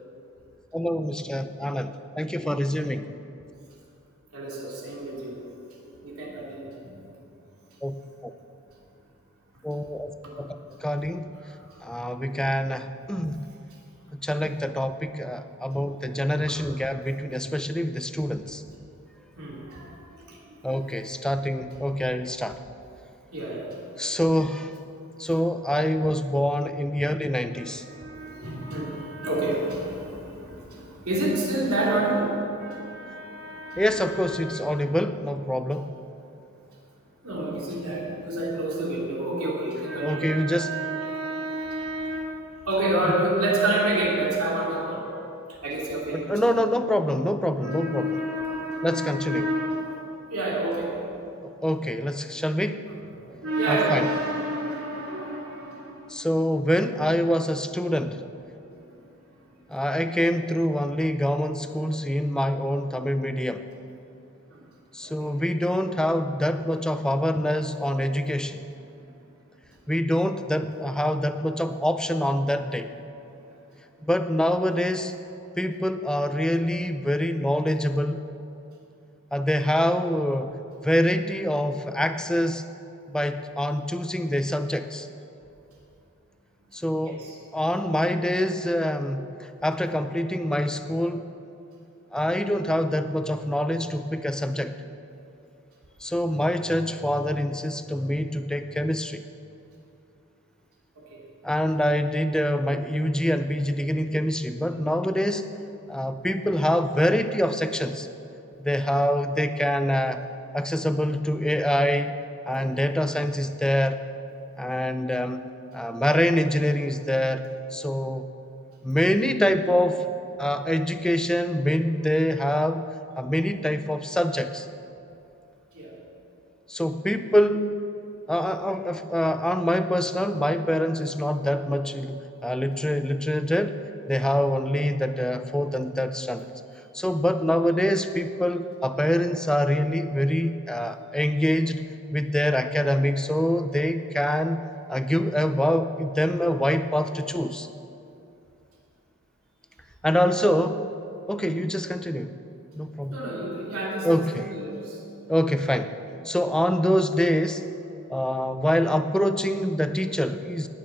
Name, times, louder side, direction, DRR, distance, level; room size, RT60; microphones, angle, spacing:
voice 1, 0.7-3.1 7.8-7.9 8.2-8.3 9.6-10.5 10.8-11.3 11.8-13.4 14.2-18.6 20.6-22.6 24.0-24.7 25.2-27.8 33.8-35.9 40.0-40.8 46.1-48.1 48.8-49.5 51.4-52.9 53.7-54.1 56.1-58.2 59.7-63.6 64.9-68.6 69.9-72.9 74.0-75.1 75.6-78.3 79.3-80.5 80.8-82.6 83.1-85.1 86.7-87.2 87.5-91.3 92.1-94.7 96.0-99.2 101.4-105.5 105.9-108.1 108.6-110.2 110.5-112.2 112.5-114.0 114.6-117.4 117.7-118.3 118.8-120.0 120.4-122.9 123.2-124.7 126.7-127.7 128.3-133.8 134.1-136.5 136.9-141.8 142.1-144.6 144.9-147.7 150.0-150.8 151.3-152.3 152.8-153.2 154.0-154.5 155.3-156.0 156.2-157.7 158.1-160.7, equal, 5° left, 9 dB, 0.5 m, -25 dB
voice 2, 4.3-5.4 6.0-6.9 11.4-11.5 16.4-16.5 19.4-20.8 23.3-23.6 27.5-34.6 37.2-42.3 42.7-45.2 45.6-46.4 47.6-50.0 50.3-50.9 52.9-56.0 58.8-58.9 59.7-59.8 64.5-64.6 65.0-65.3 87.0-87.3 101.1-101.2 125.7-125.9 153.1-155.0, right 1 dB, 85° right, -4 dB, 2.9 m, -29 dB
19.0 x 6.6 x 7.5 m, 2.8 s
head